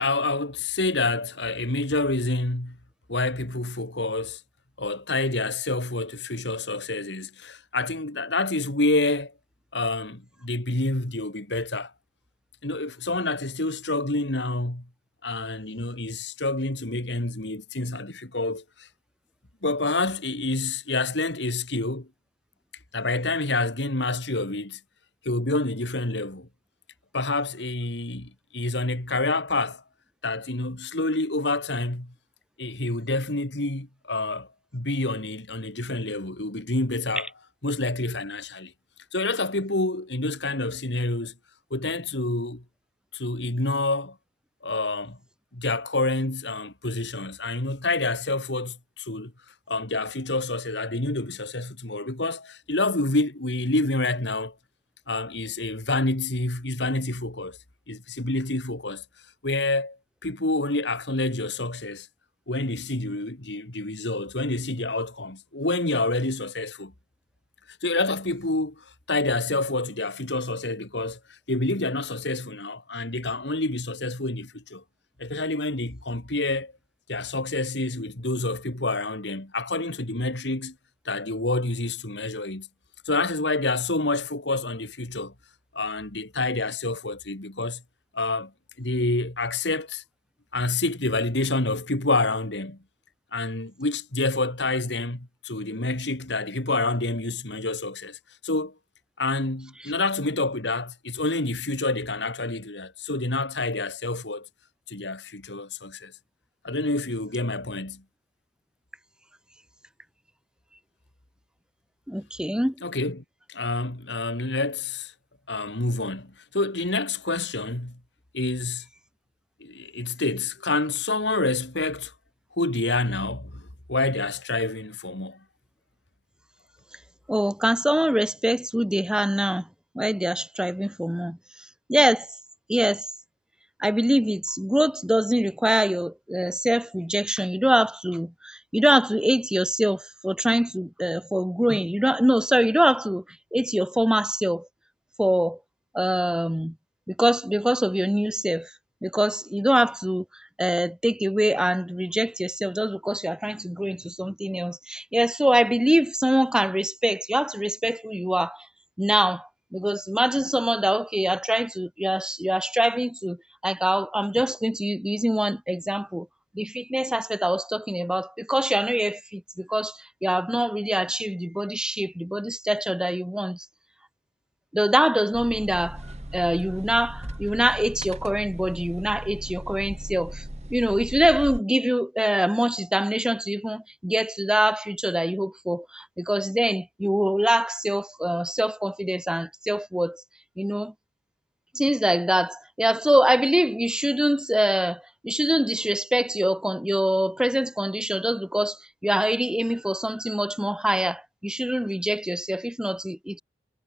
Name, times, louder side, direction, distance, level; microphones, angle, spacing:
voice 1, 0.0-2.8 3.1-4.4 4.8-9.3 9.7-11.9 12.6-14.9 15.2-18.9 19.6-22.1 22.9-24.8 25.2-26.5 27.1-29.8 30.2-32.1 32.6-37.3 37.6-38.7 39.1-41.3 41.7-42.6 43.1-44.2 44.6-45.2 45.5-49.3 49.7-54.5 55.1-57.6 57.9-59.0 59.4-60.0 60.2-62.1 62.5-66.9 67.7-71.2 71.5-74.8 75.2-76.7 77.1-80.8 81.0-82.7 83.1-85.3 85.7-87.8 88.1-88.5 88.8-90.0 90.5-92.8 93.3-98.7 99.2-104.5 104.9-106.1 106.6-108.0 112.8-115.1 115.5-118.0 118.3-118.9 119.6-122.1 122.6-125.4, left 2 dB, 75° left, 2.7 m, -28 dB
voice 2, 112.1-112.7 127.3-129.6 130.0-131.4 131.9-132.3 132.7-133.0 133.8-143.2 143.5-144.7 145.2-145.6 145.9-146.7 147.1-148.7 149.0-150.2 150.6-158.6 159.0-163.4 163.6-166.3 166.5-173.7 174.7-176.0 176.3-180.4 180.7-190.2 190.6-190.9 191.7-198.8 199.0-203.4, equal, 5° right, 2.0 m, -24 dB
sound 1, 175.3-181.6, right 1 dB, 40° right, 2.6 m, -37 dB
head